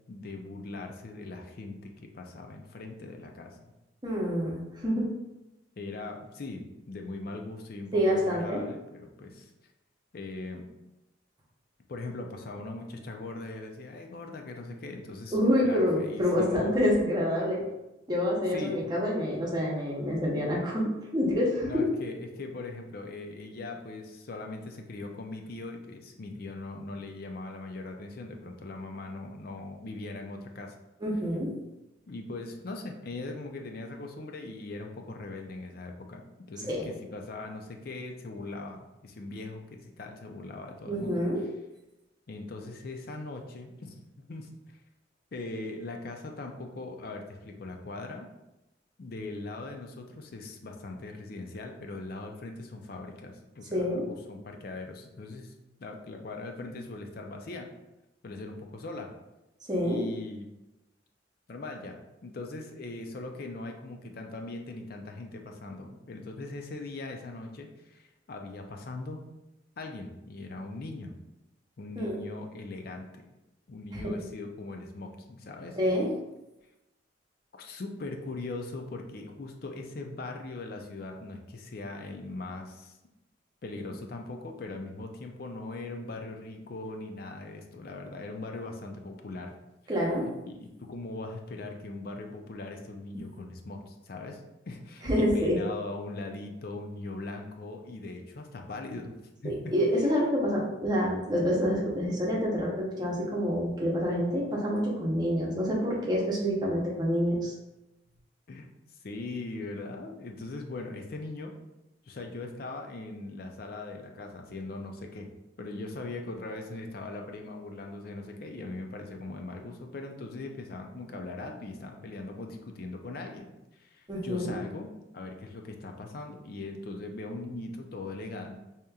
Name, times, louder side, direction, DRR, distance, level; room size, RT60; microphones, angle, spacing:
voice 1, 0.1-3.6 5.8-9.5 10.1-10.6 11.9-15.4 15.6-16.7 18.5-18.9 21.6-30.8 32.1-36.2 36.5-41.3 42.3-44.5 45.3-48.3 49.0-55.5 55.8-57.7 58.2-59.1 59.8-60.5 61.5-69.2 69.8-71.1 71.8-73.3 73.7-75.8 77.5-83.0 83.6-89.6 90.2-94.4 94.7-99.2 99.4-99.7 108.5-108.7 109.0-111.5 112.1-115.3 115.6-128.6, left 2 dB, 50° left, 4 dB, 0.5 m, -40 dB
voice 2, 4.0-5.1 7.9-8.7 15.3-17.6 18.1-21.9 31.0-31.5 36.7-36.9 40.9-41.4 53.7-54.1 59.7-60.0 72.0-72.1 73.9-74.0 75.7-76.1 89.9-90.3 95.0-95.6 99.4-107.5 124.1-124.6, equal, 20° right, -3 dB, 0.8 m, -27 dB
4.9 x 2.8 x 2.3 m, 0.95 s
head